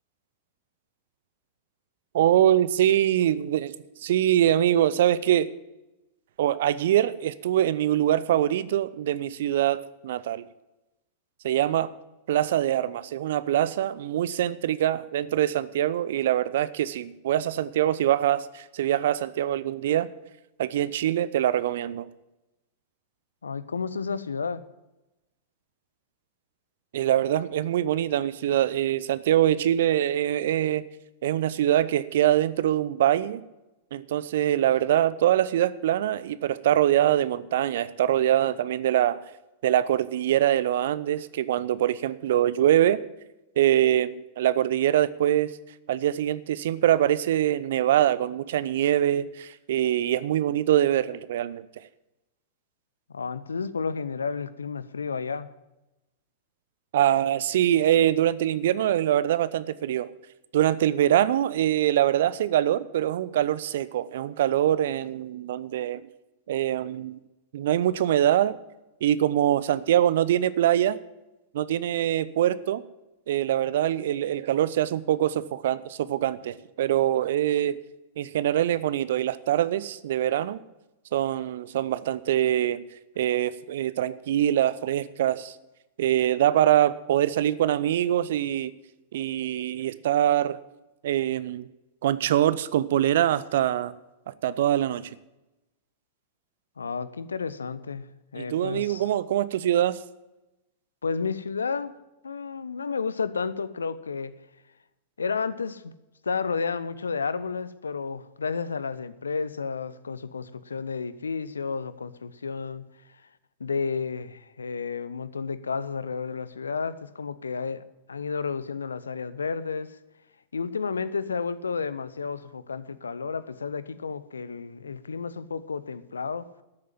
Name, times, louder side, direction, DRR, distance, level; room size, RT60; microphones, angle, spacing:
voice 1, 2.1-3.7 4.0-5.5 6.4-10.4 11.4-11.9 12.3-20.1 20.6-22.1 26.9-30.8 31.2-33.4 33.9-39.2 39.6-43.0 43.6-45.6 45.9-51.7 56.9-60.1 60.5-66.0 66.5-67.2 67.5-68.6 69.0-71.0 71.5-72.8 73.3-77.8 78.2-80.6 81.1-82.8 83.2-85.5 86.0-88.7 89.1-90.6 91.0-91.7 92.0-93.9 94.3-95.2 98.4-100.0, right 12 dB, 60° right, 17 dB, 0.7 m, -24 dB
voice 2, 23.4-24.6 53.1-55.5 96.8-98.1 98.3-99.0 101.0-102.0 102.2-104.3 105.2-105.9 106.2-113.2 113.6-120.0 120.5-126.5, left 5 dB, 75° left, 16 dB, 0.7 m, -31 dB
12.5 x 8.5 x 7.4 m, 0.98 s
figure-of-eight pair, 95°, 0 cm